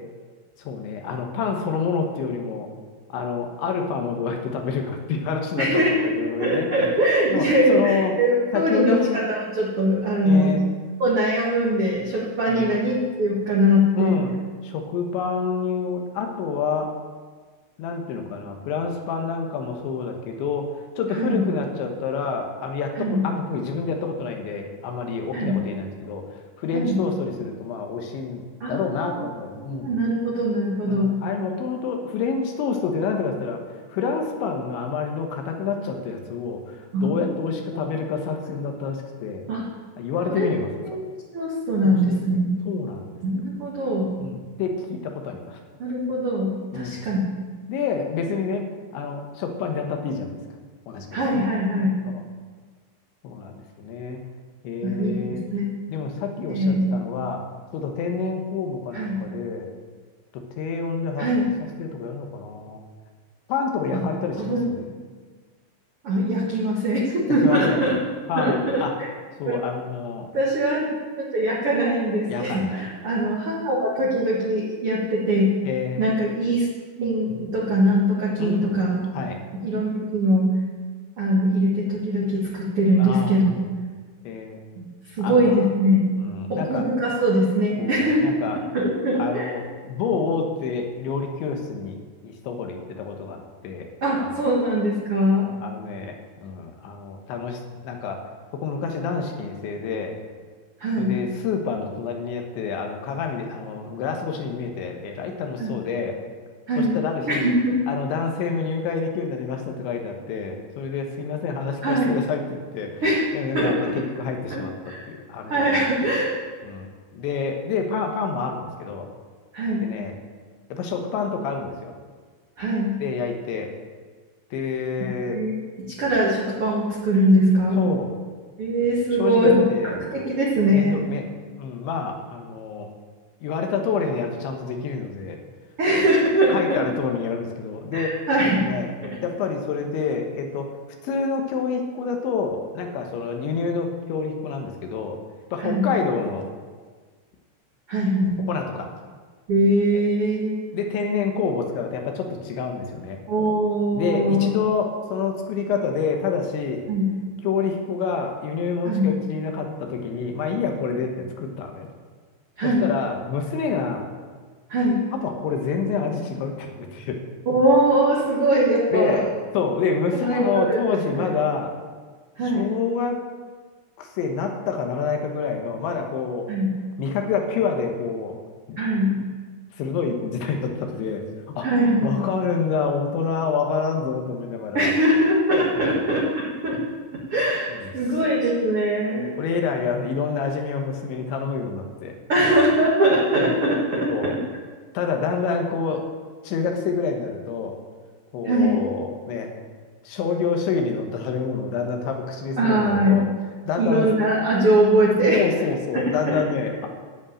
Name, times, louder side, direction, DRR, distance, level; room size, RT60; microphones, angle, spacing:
voice 1, 0.6-2.7 3.1-6.7 7.3-8.2 8.5-9.2 10.3-10.6 12.5-12.8 14.0-14.3 14.6-16.9 17.8-20.7 21.0-28.4 28.7-29.9 30.9-33.6 33.9-39.4 40.0-41.0 41.8-42.2 42.7-43.2 44.2-45.6 46.7-47.0 47.7-48.7 48.9-50.4 50.9-51.4 52.1-52.2 53.2-54.2 54.6-55.4 55.9-57.4 57.7-59.7 60.6-62.8 63.5-64.9 67.3-67.9 68.3-68.9 69.4-70.3 72.3-72.8 75.6-76.1 78.4-78.7 79.2-79.4 83.0-83.5 84.3-84.6 85.2-85.6 86.2-86.9 87.8-88.6 89.2-92.0 92.2-93.9 94.2-94.6 95.3-97.6 97.8-98.2 98.5-100.2 101.0-106.2 106.8-107.5 107.9-113.0 113.3-115.8 116.6-116.9 117.1-119.1 119.8-120.1 120.7-121.9 123.0-123.7 124.5-125.4 127.8-128.1 129.2-130.0 130.7-131.3 131.6-132.9 133.4-135.4 136.5-138.2 138.6-138.9 139.2-140.7 141.0-145.2 145.5-146.5 148.5-148.9 150.7-153.2 153.9-156.8 157.4-161.9 162.6-164.1 165.1-167.2 168.9-171.7 172.4-173.2 174.0-176.5 177.0-178.4 178.7-178.8 179.7-181.2 181.5-181.7 182.0-184.9 185.8-186.0 187.7-187.9 189.4-192.2 194.1-194.4 195.0-196.0 196.4-197.8 198.3-199.5 200.1-203.2 203.7-204.1 205.3-206.9, left 5 dB, 75° left, 3 dB, 3.4 m, -28 dB
voice 2, 5.6-10.5 11.0-14.2 21.2-21.4 22.9-23.2 25.3-25.6 26.7-27.0 28.6-29.2 29.6-31.1 36.9-37.4 39.5-39.6 40.3-40.5 40.8-41.0 41.3-42.5 43.2-44.1 45.8-47.2 51.1-52.0 54.8-55.6 56.5-56.9 58.9-59.2 61.2-61.5 63.9-64.0 64.4-64.6 66.0-68.0 68.3-69.1 69.4-69.5 70.3-70.9 71.2-75.5 76.0-76.7 77.0-79.0 79.6-80.5 81.2-83.5 84.8-84.9 85.2-86.1 86.5-88.2 88.7-89.5 94.0-95.5 100.8-101.1 105.6-105.8 106.7-107.8 111.8-112.2 113.0-113.2 113.5-114.0 114.5-115.0 115.5-116.3 119.5-119.9 122.6-122.9 125.3-127.8 128.6-129.6 129.9-131.0 135.8-136.8 137.9-138.6 139.0-139.2 145.6-145.8 147.9-148.4 149.5-150.5 153.3-154.5 156.9-157.1 158.8-159.1 162.6-162.9 164.7-165.0 167.4-169.3 170.2-171.2 172.4-172.7 176.5-176.7 178.8-179.1 181.6-182.2 184.7-186.8 187.3-189.4 192.3-194.3 198.4-198.8 202.6-203.2 203.8-205.4 205.9-206.4, equal, 70° right, -5 dB, 1.3 m, -21 dB
13.0 x 5.3 x 8.6 m, 1.5 s
omnidirectional pair, 5.6 m